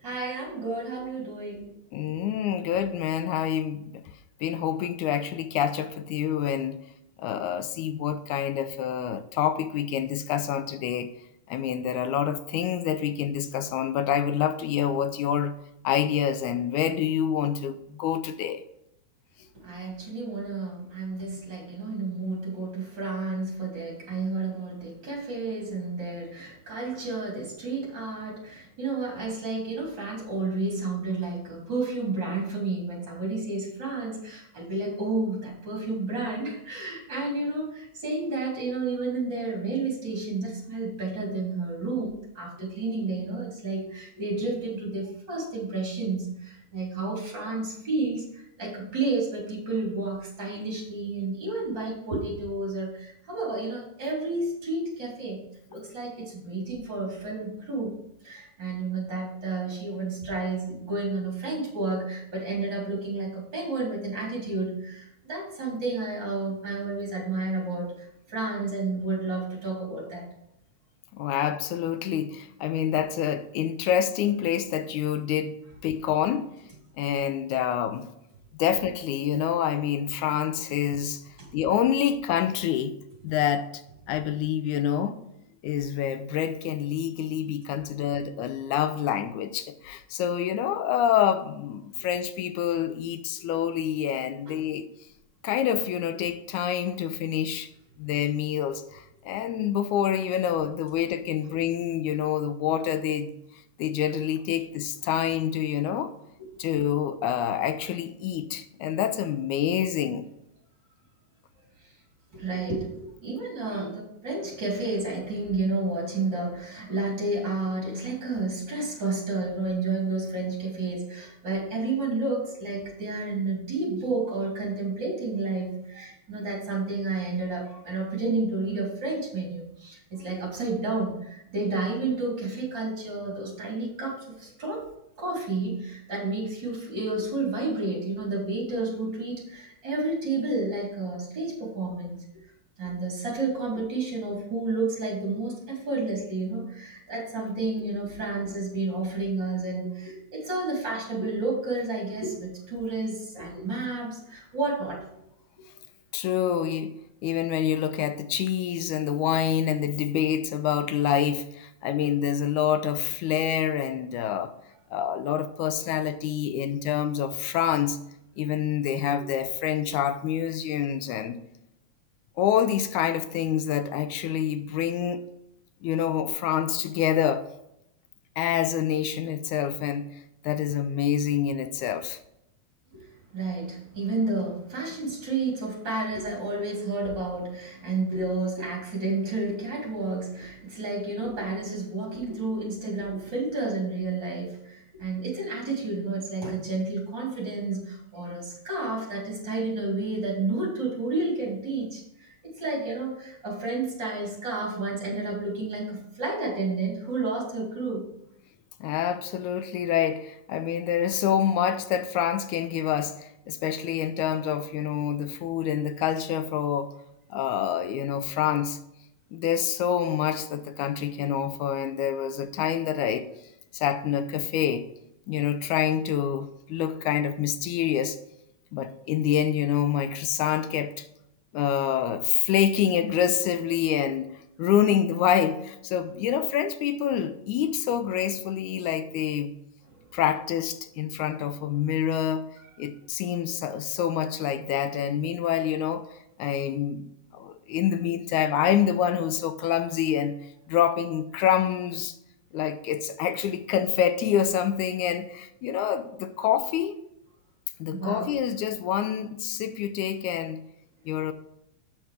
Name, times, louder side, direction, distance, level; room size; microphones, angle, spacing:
voice 1, 0.0-1.7 19.6-55.4 55.7-57.9 58.2-70.3 81.4-81.5 88.0-88.1 94.5-94.6 106.4-106.5 112.3-134.9 135.2-142.2 142.8-155.1 169.2-169.3 182.9-183.1 183.3-208.0 221.2-221.3 257.9-258.3 261.1-261.3, right 3 dB, 35° right, 3.7 m, -31 dB
voice 2, 1.9-4.0 4.4-6.8 7.2-11.1 11.5-15.6 15.8-18.6 71.1-76.5 77.0-78.1 78.6-81.2 81.5-83.0 83.2-83.7 84.1-85.2 85.6-94.9 95.4-97.7 98.0-103.3 103.8-106.1 106.6-110.3 156.1-164.5 164.9-168.0 168.4-171.4 172.4-175.2 175.8-177.5 178.4-180.1 180.4-182.2 208.8-216.9 217.3-218.8 219.3-223.3 223.7-224.9 225.3-228.2 228.7-231.1 231.5-234.3 234.6-239.6 240.1-242.5 242.8-246.1 246.4-247.1 247.3-250.4 250.7-252.2 252.5-257.0 257.8-260.6 261.1-261.3, left 10 dB, 85° left, 2.0 m, -27 dB
7.7 x 6.4 x 5.0 m
omnidirectional pair, 3.5 m